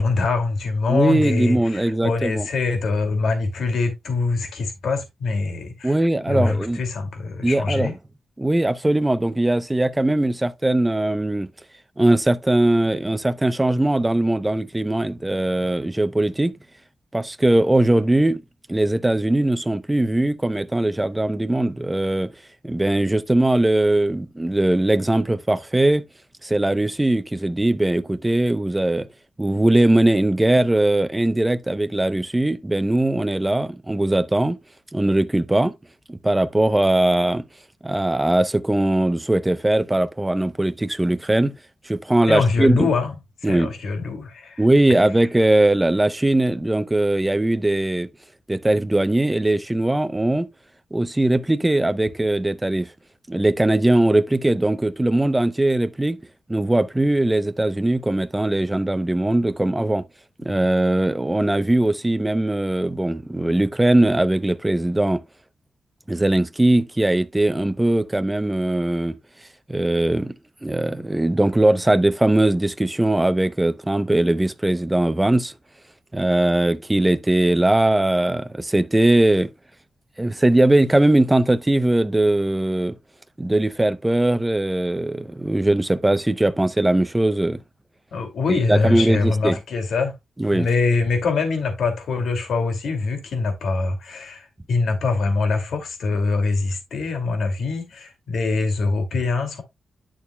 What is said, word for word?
on down du monde Oui, du et monde, on exactement. essaie de manipuler tout ce qui se passe, mais Oui, bon, alors, il aujourd'hui, c'est un peu il y a, alors, changé. oui, absolument. Donc, il y a, c'est- il y a quand même une certaine, euh, un certain, un certain changement dans le monde, dans le climat euh, géopolitique, parce qu'aujourd'hui, les États-Unis ne sont plus vus comme étant le jardin du monde. Euh, ben, justement, le, le- l'exemple parfait, c'est la Russie qui se dit, ben, écoutez, vous, avez- vous voulez mener une guerre euh, indirecte avec la Russie, ben, nous, on est là, on vous attend, on ne recule pas par rapport à, à, à ce qu'on souhaitait faire par rapport à nos politiques sur l'Ukraine. Je prends C'est la un vieux loup, Chine. hein. C'est un Oui. vieux loup. Oui, avec euh, la, la Chine, donc euh, il y a eu des, des tarifs douaniers et les Chinois ont aussi répliqué avec euh, des tarifs. Les Canadiens ont répliqué, donc euh, tout le monde entier réplique, ne voit plus les États-Unis comme étant les gendarmes du monde comme avant. Euh, on a vu aussi même euh, bon, l'Ukraine avec le président Zelensky qui a été un peu quand même euh, euh, euh, donc lors de sa de fameuses discussions avec euh, Trump et le vice-président Vance euh, qu'il était là, euh, c'était c'est- il y avait quand même une tentative de de lui faire peur. Euh, je ne sais pas si tu as pensé la même chose. Euh, Oui, Il a quand euh, même j'ai résisté. remarqué ça. Oui. Mais, mais quand même, il n'a pas trop le choix aussi, vu qu'il n'a pas, il n'a pas vraiment la force de résister, à mon avis. Les Européens sont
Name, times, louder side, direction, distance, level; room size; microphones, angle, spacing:
voice 1, 0.0-6.0 6.3-7.9 42.3-43.1 43.4-45.0 88.1-90.1 90.5-99.6, left 4 dB, 80° left, 2.3 m, -24 dB
voice 2, 0.9-2.5 5.8-6.8 7.4-7.9 8.4-11.5 12.0-16.5 17.1-18.4 18.7-22.3 22.6-26.0 26.4-29.1 29.4-34.6 34.9-35.7 36.1-37.4 37.8-41.5 41.8-42.9 43.4-43.7 44.6-48.1 48.5-50.5 50.9-52.9 53.3-56.2 56.5-60.0 60.4-65.2 66.1-69.1 69.7-70.4 70.6-75.5 76.1-79.5 80.2-83.0 83.4-87.6 88.5-89.6 90.4-90.7, right 1 dB, 15° right, 0.7 m, -20 dB
10.5 x 6.9 x 2.2 m
cardioid pair, 85°, 0 cm